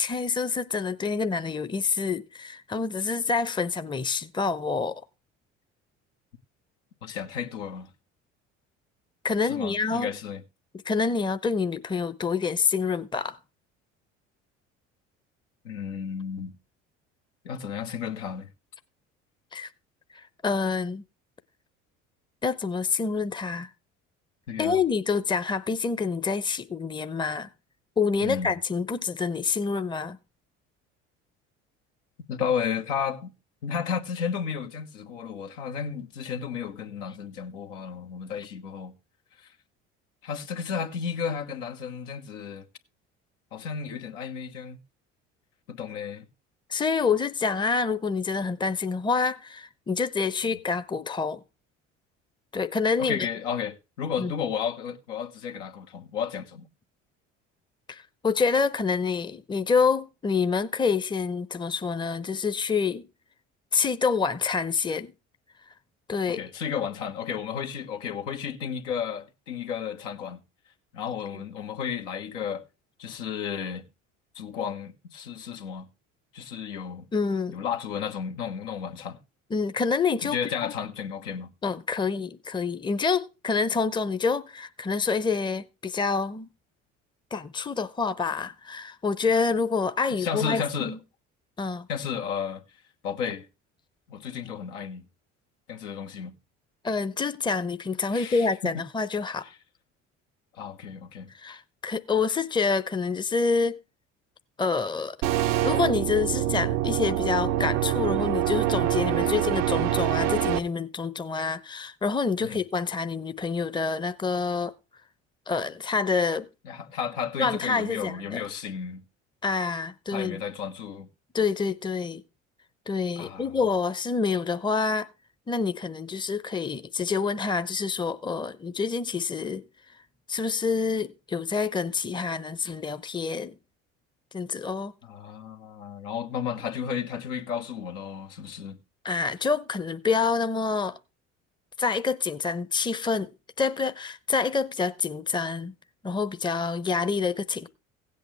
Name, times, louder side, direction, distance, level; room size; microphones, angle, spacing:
voice 1, 0.0-5.0 9.2-10.1 10.8-13.4 19.5-19.7 20.1-21.0 22.4-23.7 24.6-27.5 28.0-30.2 46.7-51.4 52.5-53.3 54.2-54.3 57.9-63.1 63.7-65.1 66.1-66.4 71.3-71.4 77.1-77.6 79.5-80.4 81.6-86.5 87.3-91.0 91.6-91.9 96.8-99.5 101.4-103.8 104.6-105.2 105.6-114.7 115.5-116.5 117.4-118.4 119.4-120.4 121.3-122.2 122.9-125.1 125.5-129.6 130.3-133.6 134.3-134.9 139.0-141.0 141.8-143.3 143.6-145.7 146.0-147.7, left 5 dB, 10° left, 0.7 m, -27 dB
voice 2, 7.0-7.9 9.4-10.4 15.6-16.6 17.4-18.5 24.5-24.8 28.2-28.5 32.3-33.3 33.6-38.9 39.4-39.5 40.2-42.6 43.5-44.8 45.7-46.3 50.5-50.6 53.0-56.7 66.3-70.4 70.9-72.6 73.0-73.8 74.3-75.9 76.3-77.1 77.5-79.2 80.2-81.5 90.1-90.9 91.9-92.6 93.0-93.5 94.1-95.0 95.7-96.3 98.1-98.7 100.6-101.3 112.4-112.6 116.6-119.0 120.1-121.1 123.2-123.5 135.0-138.8, left 7 dB, 80° left, 1.3 m, -33 dB
sound 1, 105.2-110.6, right 13 dB, 80° right, 0.8 m, -25 dB
16.0 x 8.5 x 3.3 m
hypercardioid pair, 65°, 37 cm